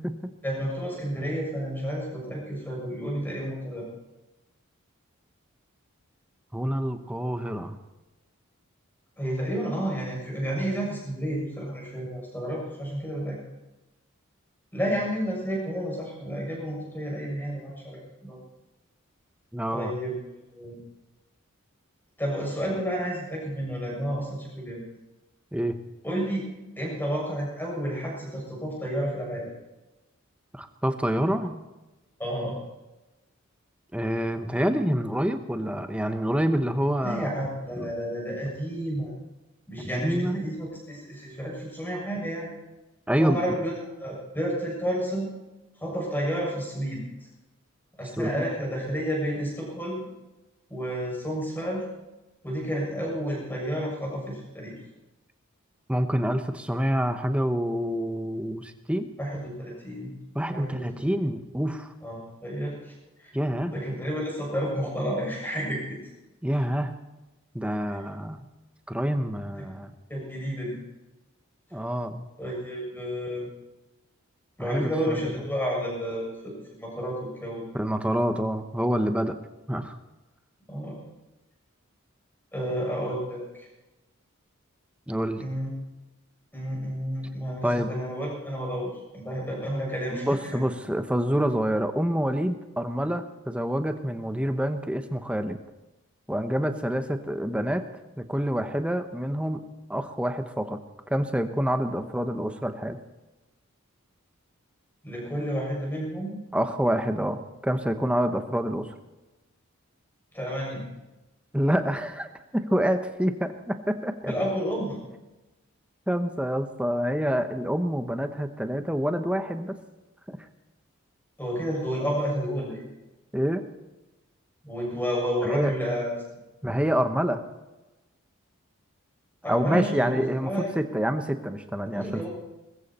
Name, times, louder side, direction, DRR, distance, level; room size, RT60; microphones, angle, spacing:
voice 1, 0.4-3.9 9.2-13.4 14.7-18.4 19.7-20.2 20.5-20.8 22.2-24.8 26.0-26.4 26.8-29.5 32.2-32.6 37.0-39.1 39.7-42.5 43.2-43.7 44.0-45.3 45.8-47.0 48.0-50.1 50.7-51.8 52.4-54.7 59.2-60.2 60.5-60.9 62.0-62.9 63.2-63.3 63.7-66.0 67.9-68.0 70.1-70.8 72.4-73.5 74.6-77.7 80.7-81.0 82.5-83.7 85.4-85.7 86.5-90.6 105.0-106.4 110.3-110.9 114.2-115.0 121.4-122.8 124.6-126.4 129.4-130.7 131.9-132.3, equal, 10° left, -3 dB, 6.6 m, -31 dB
voice 2, 6.5-7.8 19.5-19.9 25.5-25.8 30.5-31.6 33.9-37.3 37.8-37.9 39.8-40.4 43.1-43.4 48.2-48.5 55.9-59.1 60.3-61.9 63.3-63.8 66.4-66.9 67.5-68.5 68.9-69.9 71.7-72.2 74.6-75.3 77.7-79.4 79.7-80.0 85.1-85.4 87.6-87.9 90.1-95.6 96.3-97.8 98.2-99.6 99.9-100.8 101.1-103.0 106.5-107.4 107.6-108.9 111.5-114.3 116.1-119.7 120.3-120.4 123.3-123.6 125.4-125.7 126.6-127.4 129.5-130.5 130.8-132.3, equal, 5° right, 7 dB, 1.0 m, -27 dB
20.5 x 15.0 x 4.4 m, 1.1 s
head